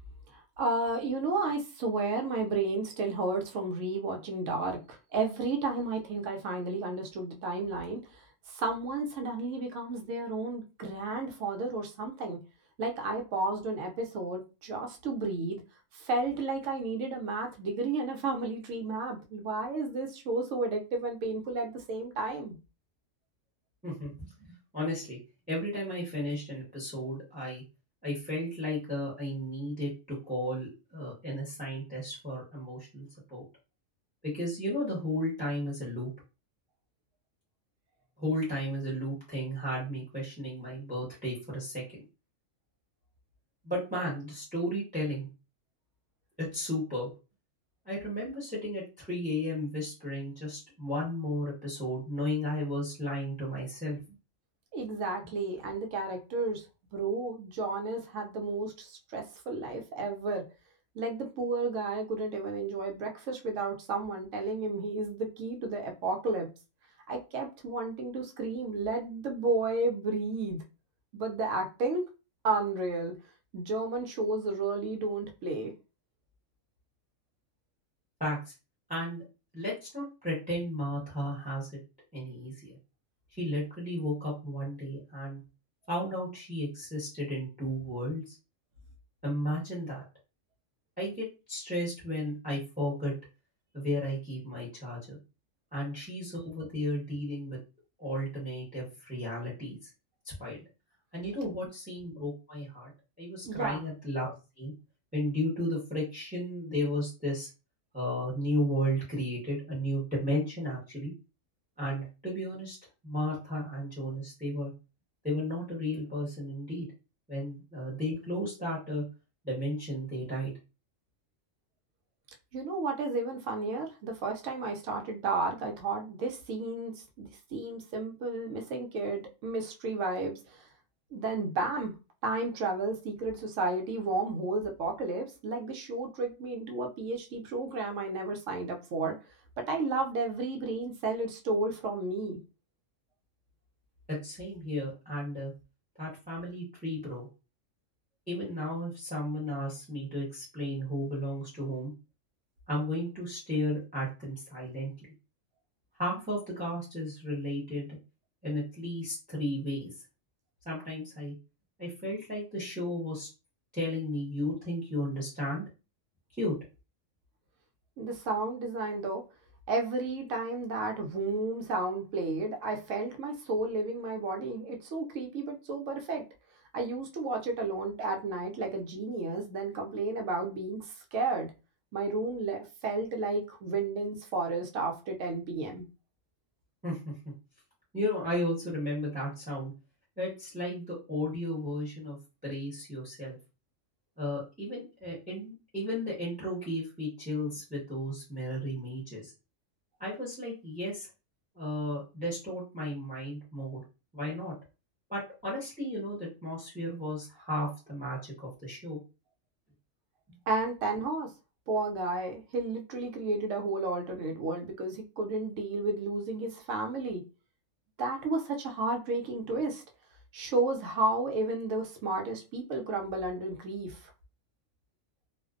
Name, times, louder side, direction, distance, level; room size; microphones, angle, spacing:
voice 1, 0.3-8.2 8.5-12.4 12.8-15.6 15.9-22.6 54.7-56.7 56.9-60.4 60.9-66.5 67.1-70.6 71.1-72.1 72.4-73.1 73.5-75.7 103.4-103.8 122.5-130.6 131.1-131.9 132.2-139.1 139.7-142.4 168.0-169.2 169.7-176.2 176.7-181.5 181.9-185.9 210.5-211.3 211.7-217.2 218.0-219.8 220.3-224.1, right 3 dB, 70° right, 0.9 m, -32 dB
voice 2, 23.8-24.3 24.7-25.2 25.5-27.6 28.0-33.4 34.2-36.1 38.2-42.0 43.6-45.3 46.4-47.1 47.8-54.0 78.2-78.5 78.9-79.2 79.5-81.7 82.1-82.8 83.4-85.4 85.9-88.3 89.2-90.0 91.0-93.1 93.7-95.2 95.7-97.6 98.0-99.9 100.2-100.6 101.1-102.9 103.2-104.7 105.1-107.5 107.9-111.1 111.8-112.8 113.0-114.7 115.2-116.8 117.3-119.0 119.4-120.5 144.1-145.5 146.0-147.3 148.3-151.9 152.7-154.9 156.0-158.0 158.4-159.9 160.6-161.3 161.8-163.3 163.7-165.6 166.4-166.5 186.8-187.0 187.9-189.7 190.2-192.2 192.4-193.4 194.2-199.3 200.0-201.1 201.5-203.8 204.1-204.5 205.1-209.0, equal, 5° right, 0.9 m, -34 dB
2.5 x 2.1 x 2.4 m
omnidirectional pair, 1.4 m